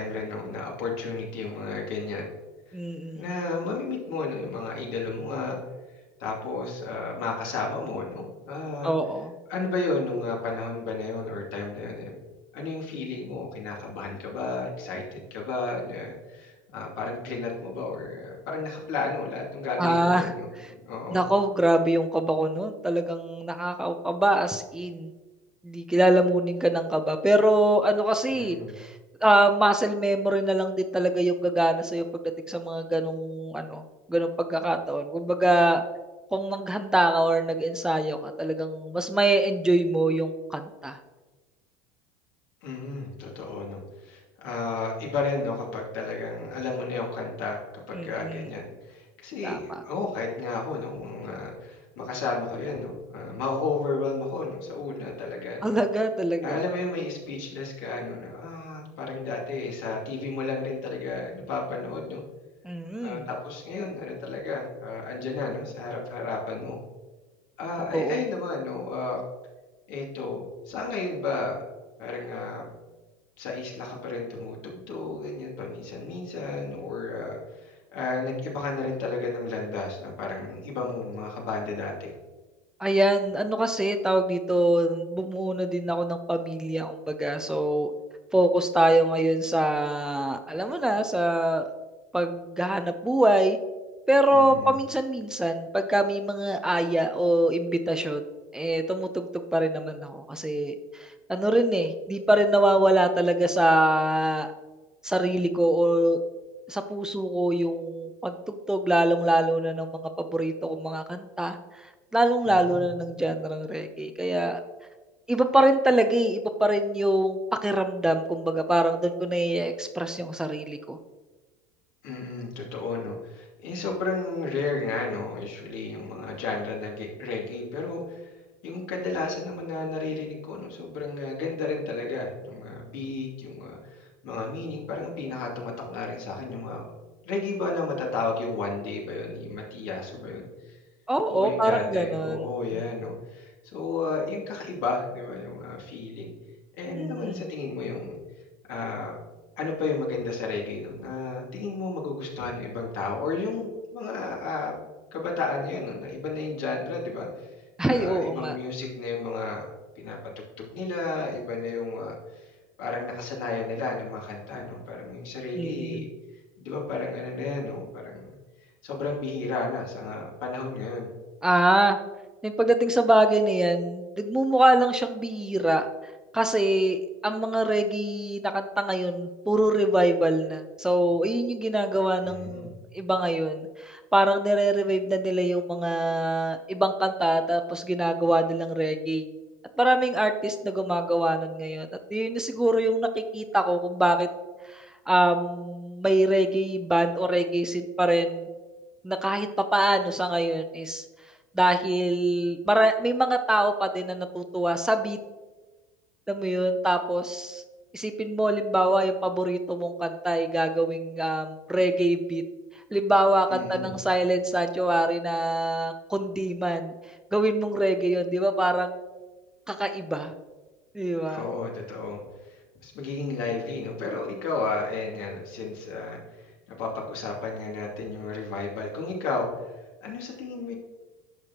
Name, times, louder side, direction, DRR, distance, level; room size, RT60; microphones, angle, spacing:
voice 1, 0.0-2.3 2.7-2.8 3.1-5.6 5.9-8.9 9.5-12.1 12.5-21.2 28.3-28.8 42.6-47.6 47.9-55.7 56.4-62.2 63.0-66.8 67.6-69.2 69.9-71.6 72.0-72.7 73.4-82.1 94.3-94.8 112.4-112.8 122.0-128.3 128.6-136.8 137.2-140.8 141.3-146.3 146.7-148.2 148.7-149.2 149.6-154.8 155.1-157.6 157.9-159.6 160.0-162.5 162.8-166.1 166.6-168.3 168.6-171.1 182.2-182.8 213.5-214.0 221.3-222.2 222.4-229.7 230.0-230.7, left 3 dB, 70° left, -2 dB, 2.6 m, -32 dB
voice 2, 2.7-3.2 8.8-9.3 19.8-20.3 21.1-25.1 25.6-28.9 29.2-32.0 32.5-33.8 34.1-35.8 36.3-41.0 47.9-48.4 49.4-49.6 55.6-56.6 62.6-63.3 67.9-68.2 82.8-87.9 88.3-91.7 92.1-93.6 94.1-98.2 98.5-104.5 105.0-106.2 106.7-111.6 112.1-114.6 115.3-121.0 141.1-142.4 146.9-147.4 157.8-158.6 165.6-166.1 171.4-172.0 172.4-175.9 176.3-189.3 189.8-194.3 194.7-198.5 199.0-201.0 201.5-205.2 206.3-207.6 207.9-212.4 212.9-216.9 217.3-218.9 219.7-220.3 220.9-221.4, right 1 dB, 5° right, 7 dB, 0.6 m, -24 dB
11.0 x 6.3 x 2.9 m, 1.2 s
supercardioid pair, 100°, 10 cm